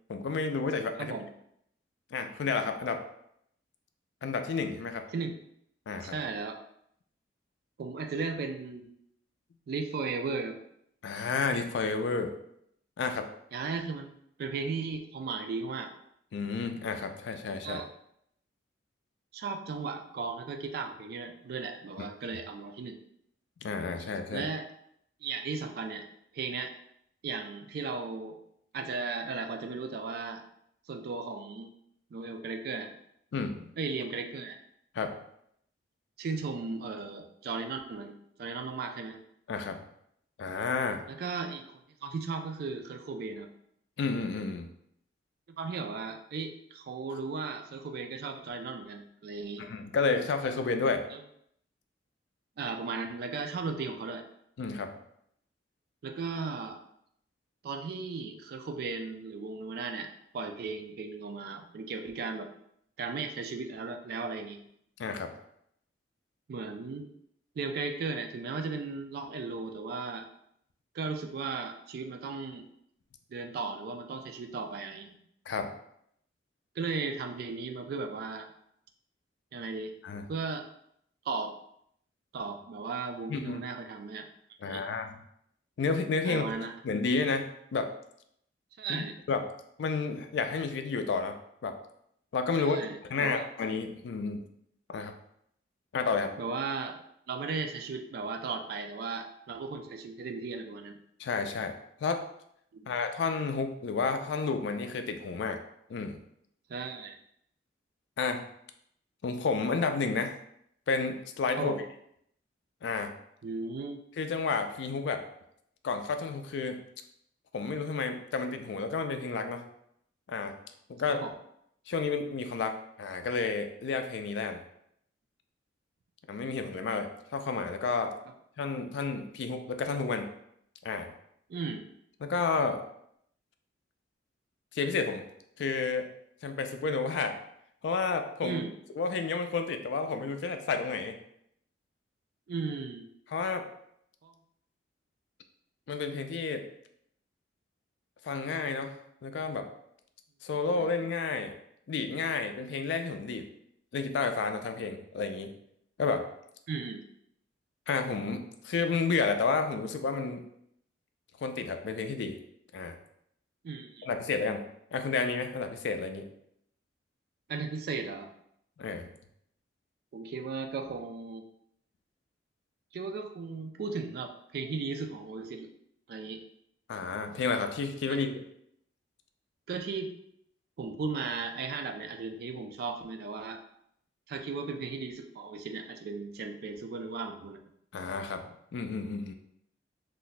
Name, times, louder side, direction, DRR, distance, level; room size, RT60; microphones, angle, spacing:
voice 1, 0.1-1.2 2.1-3.0 4.2-5.0 5.9-6.2 11.0-12.3 13.0-13.3 16.3-17.8 23.6-24.5 33.3-33.7 34.9-35.1 39.5-39.8 40.4-41.0 44.0-44.7 49.6-51.1 54.6-54.9 65.0-65.3 75.5-75.7 80.0-80.3 83.3-83.6 84.6-85.2 85.8-86.5 86.8-87.9 88.9-89.4 89.8-91.4 91.6-91.7 92.3-92.8 93.1-94.4 94.9-95.1 95.9-96.3 101.2-101.7 102.0-102.2 102.9-105.6 105.9-106.2 108.2-108.4 109.2-110.3 110.9-111.7 112.8-113.1 114.2-115.2 115.8-116.8 117.5-119.6 120.3-120.5 120.9-121.2 121.9-124.6 126.3-128.1 128.6-130.3 130.8-131.1 132.2-132.8 134.7-135.2 135.6-136.1 136.4-137.4 137.8-138.6 139.0-141.1 143.3-143.7 145.9-146.7 148.2-148.9 149.2-149.7 150.4-151.5 151.9-153.5 153.9-155.5 156.0-156.3 157.9-160.4 161.4-162.4 162.7-163.0 164.0-164.6 164.9-166.2 168.8-169.1 176.9-178.3 187.9-188.4 188.7-189.3, left 4 dB, 75° left, 7 dB, 0.3 m, -31 dB
voice 2, 6.0-6.6 7.8-8.9 9.7-10.6 13.5-14.1 14.4-15.9 17.6-17.9 19.3-23.0 24.0-24.7 25.2-26.1 26.3-26.7 27.2-28.4 28.7-30.4 30.9-31.7 32.1-32.9 33.8-34.6 36.2-39.2 41.1-43.5 45.5-49.7 51.1-51.2 52.6-54.3 56.0-56.8 57.6-62.5 63.0-64.6 66.5-67.1 67.6-70.3 70.9-72.7 73.3-75.2 76.8-78.5 79.5-79.9 80.3-80.7 81.3-81.5 82.3-84.3 84.6-84.8 86.3-86.7 88.8-89.2 92.6-93.5 96.4-101.0 102.7-103.0 106.7-107.2 111.6-111.8 113.4-114.0 121.1-121.4 131.5-131.9 138.4-138.7 142.5-143.1 144.2-144.4 150.8-150.9 156.7-157.1 163.6-164.1 167.5-168.3 170.1-171.5 172.9-175.7 176.1-176.4 178.1-178.2 179.7-180.1 180.8-183.6 184.3-187.6, right 4 dB, 60° right, 6 dB, 0.3 m, -36 dB
2.5 x 2.1 x 3.9 m, 0.72 s
head